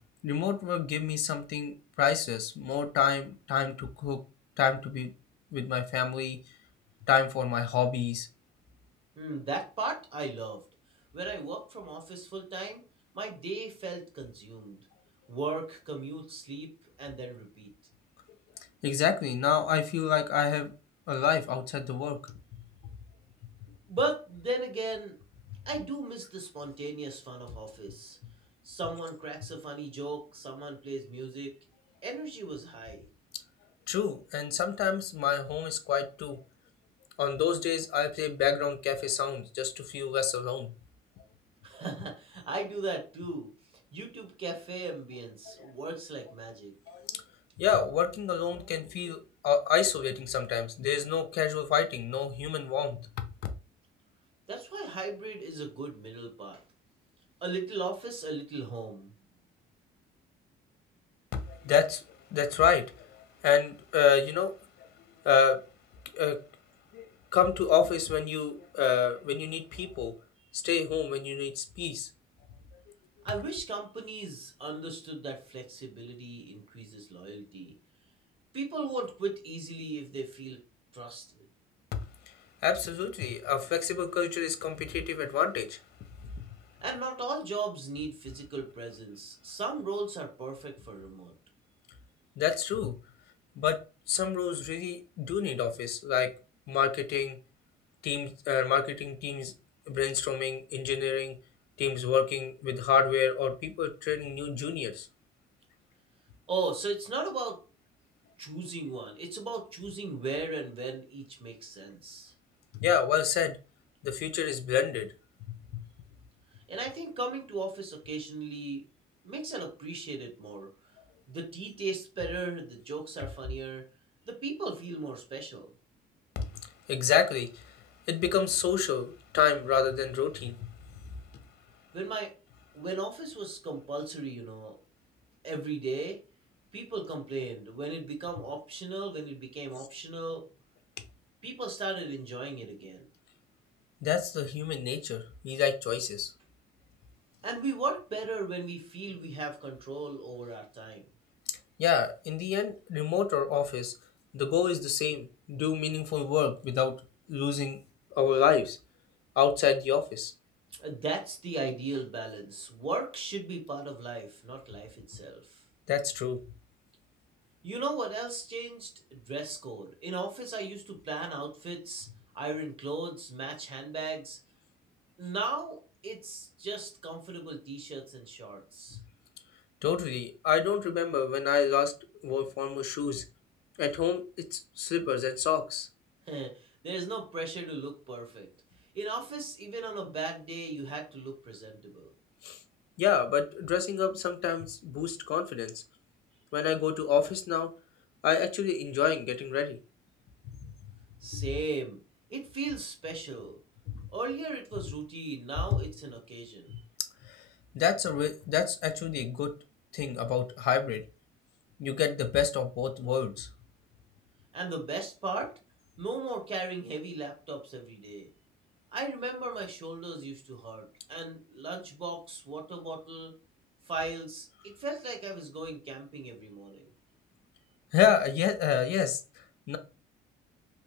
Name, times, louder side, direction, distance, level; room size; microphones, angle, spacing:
voice 1, 0.2-4.2 4.6-5.1 5.5-6.4 7.1-8.3 18.8-20.7 21.1-22.4 33.9-36.4 37.2-40.7 45.5-45.6 46.9-47.2 47.6-53.3 61.3-62.0 62.3-64.5 64.8-64.9 65.2-65.6 66.1-66.4 66.9-67.1 67.3-70.1 70.5-72.1 81.9-82.0 82.6-85.8 86.4-86.5 92.4-92.9 93.6-93.8 94.1-96.3 96.7-97.4 98.0-99.5 99.9-101.4 101.8-105.1 112.7-113.6 114.0-115.1 126.4-126.5 126.9-127.8 128.1-130.7 130.9-131.0 144.0-146.3 151.8-153.9 154.3-157.0 157.3-157.8 158.2-158.8 159.4-160.3 165.9-166.4 179.8-181.9 182.2-183.2 183.8-184.2 184.5-185.9 192.4-192.6 193.0-195.7 196.5-197.7 198.2-199.8 200.6-200.7 201.3-201.5 203.9-204.1 205.7-205.8 206.7-206.8 207.3-207.5 207.7-209.5 209.9-211.0 211.8-213.5 227.9-229.8, left 9 dB, 70° left, 0.5 m, -28 dB
voice 2, 9.2-10.6 11.1-12.8 13.1-14.8 15.3-16.7 17.0-17.7 23.9-25.2 25.7-28.2 28.6-31.5 32.0-33.1 41.6-43.5 43.9-46.7 54.5-56.6 57.4-59.1 73.2-77.7 78.5-80.6 80.9-81.3 86.8-91.3 106.5-107.6 108.4-112.3 116.7-118.8 119.2-120.7 121.3-123.8 124.2-125.7 131.9-132.3 132.7-134.7 135.4-136.2 136.7-140.4 141.4-143.0 147.4-151.0 160.8-165.6 167.6-172.1 172.3-174.4 175.2-179.0 186.3-188.5 188.9-192.1 201.2-202.0 202.3-203.6 204.1-206.8 214.5-215.5 216.0-218.3 218.9-223.3 223.9-226.9, right 3 dB, 35° right, 1.0 m, -37 dB
2.8 x 2.2 x 3.0 m
cardioid pair, 110°, 17 cm